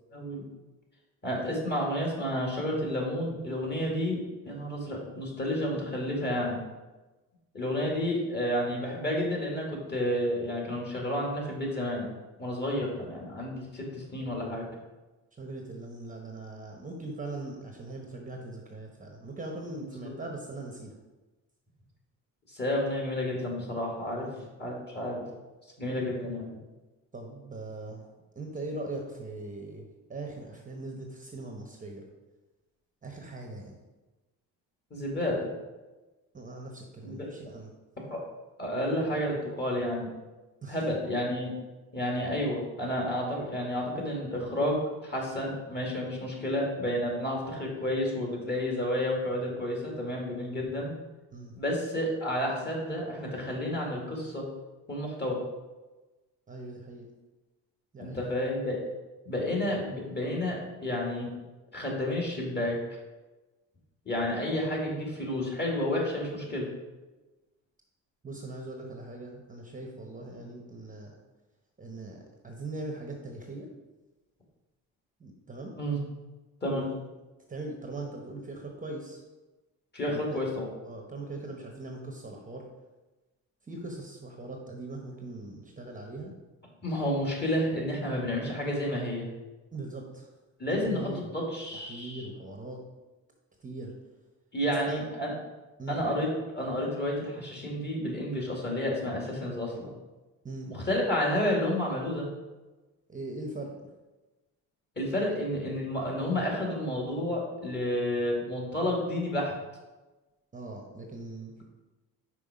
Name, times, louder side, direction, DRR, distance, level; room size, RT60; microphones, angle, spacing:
voice 1, 0.1-0.4 1.2-4.2 4.5-6.6 7.5-12.1 12.4-14.7 19.8-20.1 22.5-24.3 24.6-25.2 25.8-26.5 34.9-35.5 37.0-37.3 38.1-38.2 38.6-40.1 40.7-41.5 41.9-50.9 51.5-54.5 54.9-55.4 58.0-58.8 59.2-61.3 61.7-62.8 64.1-66.7 75.8-76.0 76.6-76.9 79.9-80.7 86.8-89.3 90.6-92.2 94.5-95.3 95.9-96.3 96.5-99.9 100.7-102.3 105.0-109.5, left 1 dB, 30° left, -2 dB, 2.3 m, -30 dB
voice 2, 15.4-21.0 24.2-24.5 27.1-28.0 28.3-32.0 33.0-33.7 36.3-37.7 40.6-40.8 51.3-51.5 56.5-57.1 57.9-58.2 68.2-71.2 71.8-73.7 75.2-75.7 76.7-76.9 77.5-79.2 80.1-80.4 80.8-82.7 83.7-86.3 89.7-90.3 90.7-91.3 91.7-92.8 93.6-93.9 94.6-95.0 95.8-96.0 100.4-100.7 103.1-103.7 110.5-111.6, right 2 dB, 20° right, 1 dB, 1.0 m, -40 dB
5.6 x 4.8 x 5.0 m, 1.1 s
cardioid pair, 100°, 36 cm